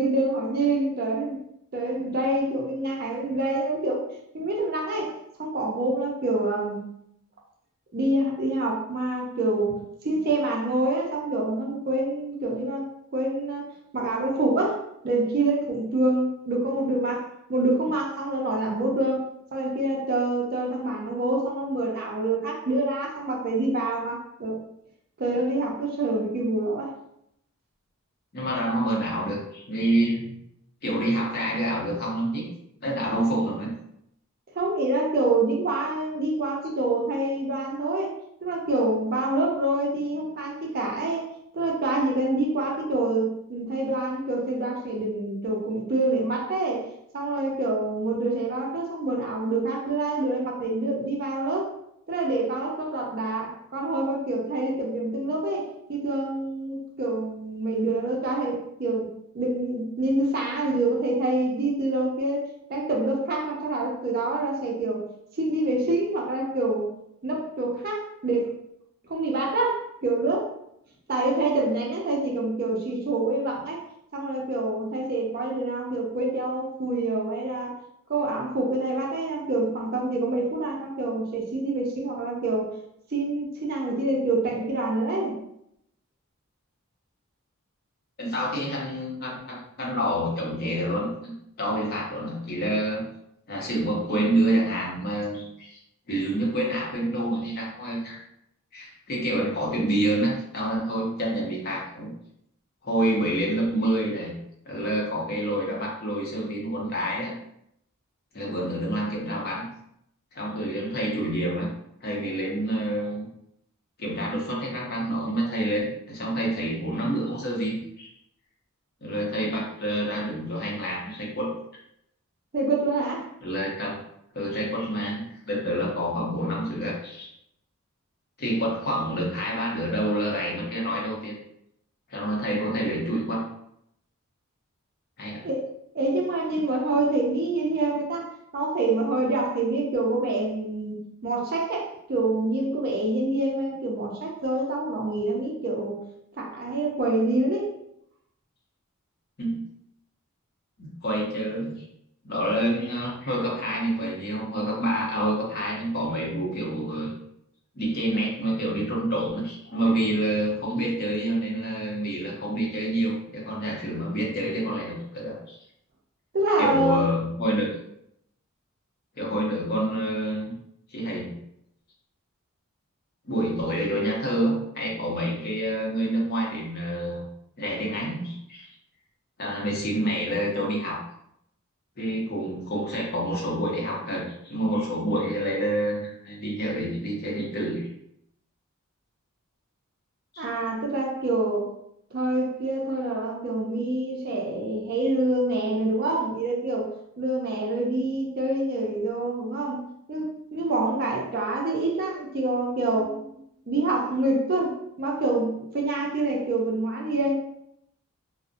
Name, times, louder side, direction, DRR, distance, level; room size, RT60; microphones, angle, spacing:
voice 1, 0.0-1.4 1.7-4.0 4.3-6.8 7.9-9.8 10.0-12.9 13.1-13.6 13.9-19.2 19.5-24.6 25.2-26.9 33.1-33.2 34.6-38.1 38.4-41.2 41.5-46.8 47.1-51.7 52.1-59.1 59.3-65.0 65.4-66.9 67.2-68.5 69.1-70.5 71.1-73.8 74.1-77.7 78.1-82.7 83.1-85.4 122.5-123.2 135.4-135.6 135.9-138.3 138.5-146.0 146.4-147.7 166.3-167.0 190.4-191.6 192.1-196.9 197.2-199.8 200.1-203.3 203.7-204.7 205.0-207.3, right 2 dB, 45° right, -1 dB, 0.5 m, -26 dB
voice 2, 28.3-30.4 30.8-32.5 32.8-33.7 88.2-91.3 91.6-93.1 93.5-95.8 96.1-98.2 98.7-102.1 102.8-104.3 104.7-107.4 108.3-109.7 110.3-111.7 112.0-113.3 114.0-118.1 119.0-121.5 123.4-124.0 124.3-127.3 128.4-131.4 132.1-133.5 135.2-135.5 149.4-149.6 150.8-151.8 152.2-157.2 157.7-165.6 166.6-167.7 169.2-170.5 170.9-171.4 173.2-177.3 177.6-178.7 179.4-181.0 182.0-187.9 190.3-190.4, right 1 dB, 45° left, -3 dB, 0.6 m, -27 dB
2.5 x 2.0 x 2.5 m, 0.75 s
head